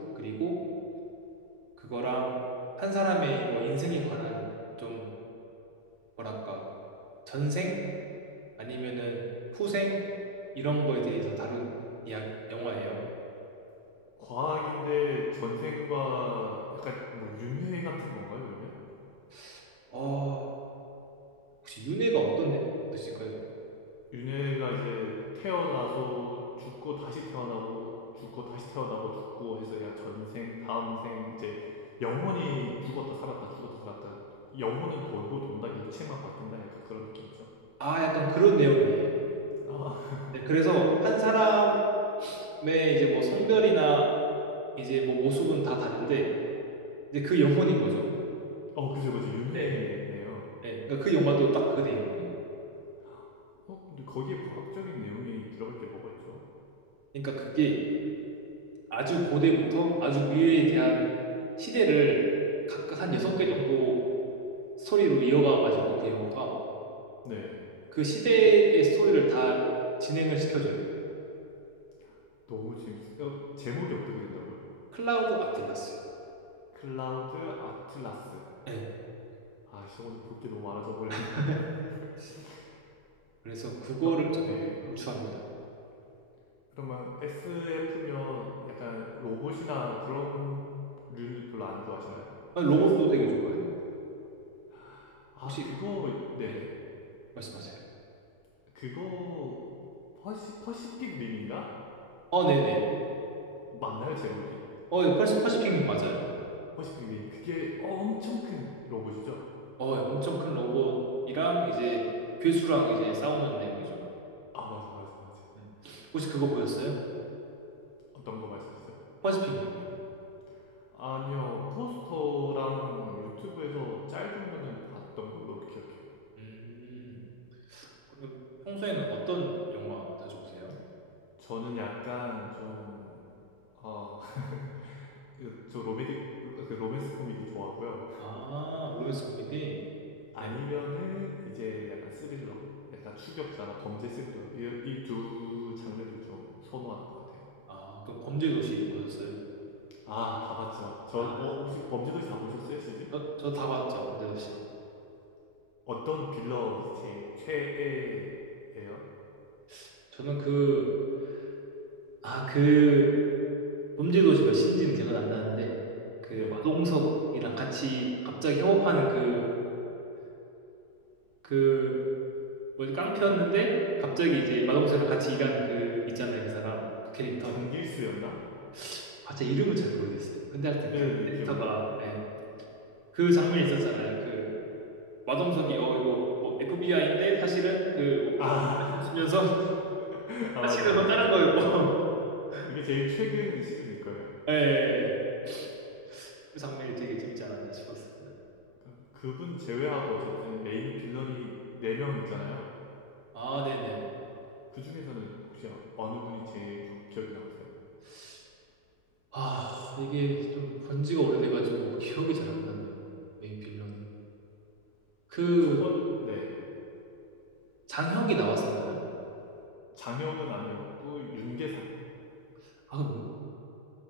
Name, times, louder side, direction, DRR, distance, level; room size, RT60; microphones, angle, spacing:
voice 1, 0.2-0.5 1.8-2.3 2.8-4.5 4.8-5.1 6.2-6.6 7.3-7.7 8.6-9.2 9.5-10.0 10.5-11.7 12.1-13.0 19.3-19.6 19.9-20.5 21.6-22.6 22.9-23.4 37.8-39.1 40.3-41.8 42.2-44.1 44.8-46.3 47.1-48.1 49.5-49.7 50.6-52.3 57.1-57.8 58.9-61.0 61.6-62.2 62.7-64.0 64.8-66.5 67.9-69.6 70.0-70.8 74.9-75.9 78.7-78.8 81.1-81.6 82.2-82.3 83.4-84.3 84.9-85.4 92.5-93.7 95.4-95.6 97.4-97.7 102.3-102.8 104.9-106.2 109.8-111.0 111.3-112.0 112.4-114.0 115.6-117.0 119.2-119.8 126.4-127.2 127.7-127.9 128.2-128.3 128.7-130.7 138.2-139.8 140.4-140.5 147.7-149.3 151.2-151.3 153.1-154.6 159.7-160.9 161.3-161.4 162.2-163.1 164.0-165.7 166.2-169.5 171.4-172.0 172.8-173.7 174.0-176.8 177.1-177.6 178.8-180.9 181.5-182.2 183.1-184.5 185.3-188.3 189.1-189.7 190.7-191.9 192.5-192.7 194.5-195.1 195.5-195.7 196.1-198.3 203.3-204.0 208.1-208.4 209.3-212.9 213.4-214.0 215.3-215.8 217.9-219.0 222.9-223.2, right 3 dB, 50° right, -1 dB, 1.0 m, -27 dB
voice 2, 14.2-18.8 24.1-34.2 34.5-37.5 39.6-40.5 48.7-50.5 53.0-53.3 53.7-56.4 63.1-63.5 67.2-67.6 72.0-72.2 72.5-74.6 76.7-78.5 79.7-81.6 81.9-82.8 84.0-84.1 84.4-84.9 86.7-90.6 91.1-92.3 92.7-93.3 94.7-96.7 98.7-99.6 100.2-101.7 103.7-104.6 106.8-109.4 114.5-115.3 118.1-119.0 120.5-120.6 120.9-126.1 131.4-133.2 133.7-135.1 135.4-138.3 140.3-147.5 150.1-153.1 155.9-158.3 158.7-159.1 166.3-166.6 177.4-178.4 180.8-181.7 188.4-189.1 190.0-191.2 192.6-194.4 198.8-202.7 204.7-207.7 215.6-216.5 219.9-221.9, left 4 dB, 70° left, -1 dB, 1.1 m, -36 dB
6.8 x 6.6 x 5.0 m, 2.9 s
omnidirectional pair, 1.9 m